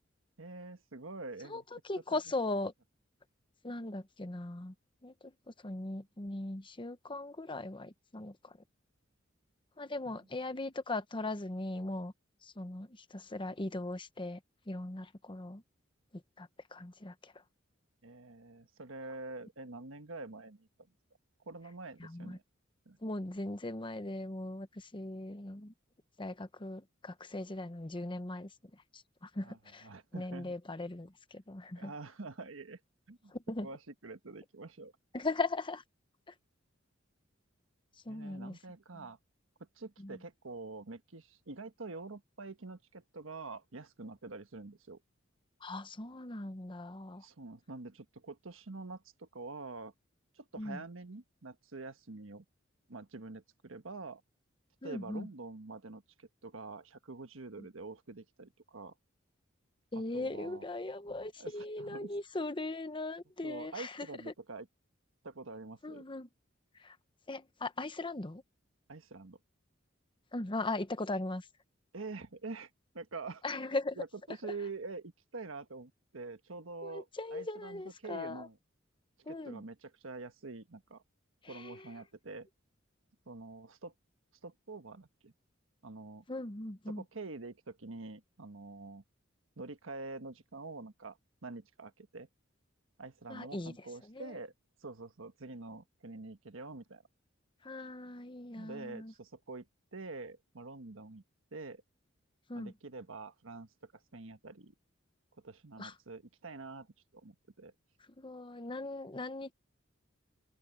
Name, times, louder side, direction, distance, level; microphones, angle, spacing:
voice 1, 0.4-1.6 10.1-10.2 18.0-20.7 21.5-22.4 22.8-23.0 29.4-30.5 31.8-32.8 33.1-33.3 33.6-34.9 38.1-39.2 39.8-45.0 47.2-49.9 50.3-52.4 52.9-54.2 54.8-58.9 59.9-60.6 61.4-61.5 61.8-62.1 63.4-64.7 65.2-66.0 68.9-69.4 71.9-72.7 72.9-73.4 74.0-77.1 77.3-78.6 79.3-81.0 81.5-82.5 83.3-83.9 84.4-85.3 85.8-86.2 86.9-89.0 89.6-92.3 93.0-94.5 94.8-97.0 98.6-99.7 99.9-101.2 101.5-101.8 102.6-104.7 105.4-106.9 107.1-107.7, right 3 dB, 80° right, 1.4 m, -46 dB
voice 2, 1.5-2.7 3.6-4.7 5.0-8.6 9.8-12.1 12.4-14.4 14.7-15.6 16.1-17.3 22.0-22.4 23.0-25.7 26.2-31.9 33.3-33.7 35.1-35.8 36.3-36.4 38.0-38.6 38.9-39.1 40.0-40.2 45.6-47.3 50.6-50.8 54.8-55.3 59.9-64.3 65.8-66.3 66.8-67.0 67.3-68.4 70.3-71.5 73.4-74.0 76.8-78.5 79.3-79.6 81.4-81.9 86.3-87.0 93.3-93.7 94.0-94.4 97.6-99.1 102.5-102.7 105.8-105.9 108.2-109.5, left 2 dB, 25° left, 1.0 m, -39 dB
head